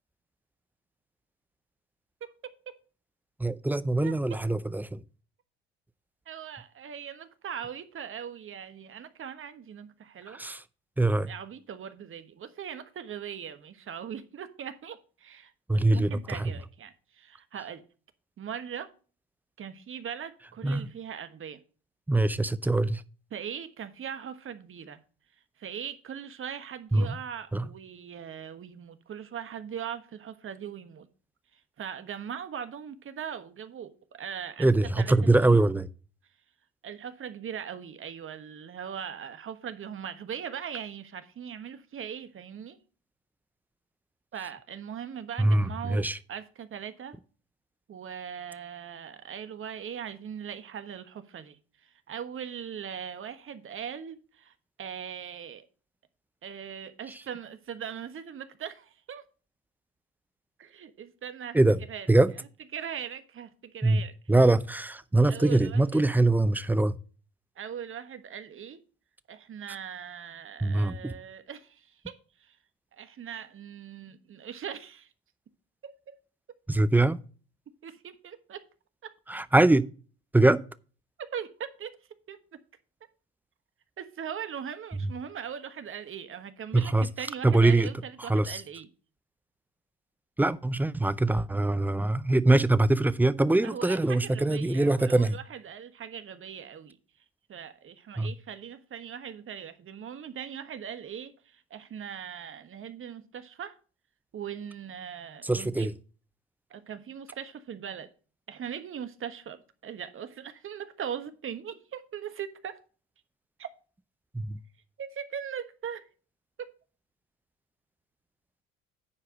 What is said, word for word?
هي طلعت مملة ولا حلوة في الآخر؟ هو هي نكتة عبيطة قوي يعني، انا كمان عندي نكتة حلوة. إيه رأيك؟ عبيطة برضه زي دي. بص هي نكتة غبية مش عبيطة يعني، بس قولي لي ممكن نقطة حلوة. تعجبك يعني. هقول مرة كان في بلد كل اللي آه. فيها أغبياء. ماشي يا ستي قولي. فايه كان فيها حفرة كبيرة. فايه كل شوية حد مم. يقع وي... ويموت، كل شوية حد يقع في الحفرة دي ويموت. فجمعوا بعضهم كده وجابوا آه، إيه أذكى دي حفرة ثلاثة كبيرة قوي فيهم. ولا إيه؟ الحفرة كبيرة قوي، أيوة اللي هو حفرة كبيرة. هم أغبياء بقى يعني مش عارفين يعملوا فيها ايه، فاهمني؟ فالمهم بقى مم. جمعوا ماشي. أذكى ثلاثة وقالوا بقى ايه عايزين نلاقي حل للحفرة دي. أول آه، واحد قال آه، آه، استنى استنى انا نسيت النكتة. استنى إيه ده؟ هفتكرها لك بجد؟ هفتكرها لك هفتكرها مم. لك. لا لا، ما أنا اول أفتكري ما تقولي واحد حلوة ومش حلوة. اول واحد قال ايه؟ احنا مم. آه، احنا ن- مش نسيتيها؟ نسيت النكتة. عادي. بجد؟ نسيت النكتة. بس هو المهم مش مهم اول واحد قال ايه، انا طب هكمل لك خلاص. التاني طب واحد قولي قال لي ايه طب وتالت واحد قال خلاص. ايه. لا مش هينفع كده آه، هي- ماشي طب هتفرق فيها، طب قولي لي هو نقطة غيرها قال لو مش حاجة فاكرها دي قولي لي غبية، واحدة اول تانية. واحد قال حاجة غبية قوي. فاحنا آه. ايه خلينا في تاني واحد وتاني واحد. المهم تاني واحد قال ايه؟ احنا نهد المستشفى ون مستشفى ونبني. ايه؟ كان في مستشفى في البلد، احنا نبني مستشفى. لا بس النكتة باظت مني. نسيتها. نسيت النكتة.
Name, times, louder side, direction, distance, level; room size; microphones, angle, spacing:
voice 1, 2.2-2.7 4.0-4.1 6.3-10.4 11.3-15.5 15.9-17.8 18.4-18.9 19.6-21.6 23.3-25.0 25.6-31.1 31.5-34.7 35.0-35.6 36.8-42.8 44.3-47.2 47.9-55.7 56.4-59.2 60.6-61.6 61.9-62.1 62.7-64.1 65.3-66.1 67.6-68.8 69.3-72.6 72.9-75.1 75.8-76.2 77.8-78.6 79.0-79.1 81.2-82.0 82.3-82.4 84.0-88.9 93.6-97.0 97.5-103.8 104.3-105.9 106.7-108.1 108.5-112.8 113.6-113.7 115.0-116.1 116.6-116.7, right 8 dB, 40° right, 1.3 m, -40 dB
voice 2, 3.4-5.0 10.3-10.6 11.0-11.3 15.7-16.5 20.6-20.8 22.1-23.0 26.9-27.2 27.5-27.7 34.6-35.9 45.4-46.2 61.5-61.8 62.1-62.3 63.8-64.0 64.3-67.0 70.6-71.2 76.7-77.2 79.3-79.8 80.3-80.6 85.0-85.1 86.7-87.1 87.4-87.9 88.2-88.6 90.4-95.4 98.2-98.3 105.4-105.9 114.3-114.6, right 2 dB, 5° right, 0.5 m, -23 dB
9.9 x 4.8 x 6.2 m
hypercardioid pair, 70°, 32 cm